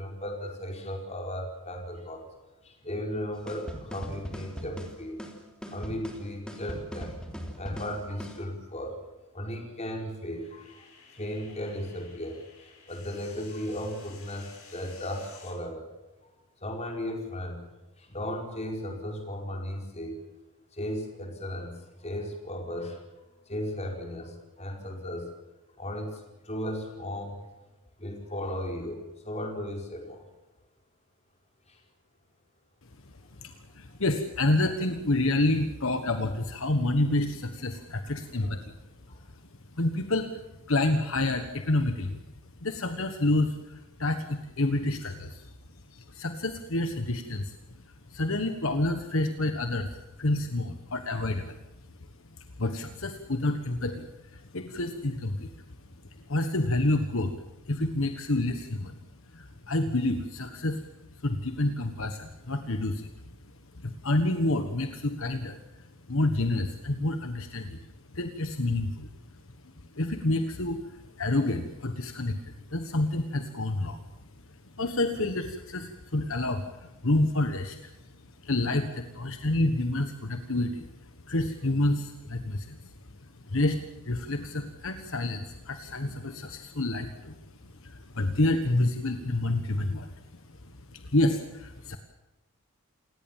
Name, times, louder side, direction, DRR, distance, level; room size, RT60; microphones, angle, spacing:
voice 1, 0.0-2.2 2.6-5.2 5.7-7.2 7.6-9.0 9.3-15.9 16.2-16.3 16.6-17.6 18.0-20.2 20.7-21.7 22.0-23.0 23.5-25.3 25.8-27.4 28.0-30.3 31.7-31.8 39.1-39.2, equal, 30° left, 2 dB, 4.8 m, -36 dB
sound 1, 3.5-8.4, equal, 5° left, 3.1 m, -40 dB
sound 2, 9.7-15.5, left 5 dB, 80° left, 6.9 m, -54 dB
voice 2, 32.8-38.8 39.2-39.4 39.7-42.2 42.6-51.6 52.0-55.7 56.1-67.8 68.1-92.0, left 2 dB, 60° left, 7 dB, 1.4 m, -29 dB
28.5 x 18.0 x 7.4 m, 1.0 s
head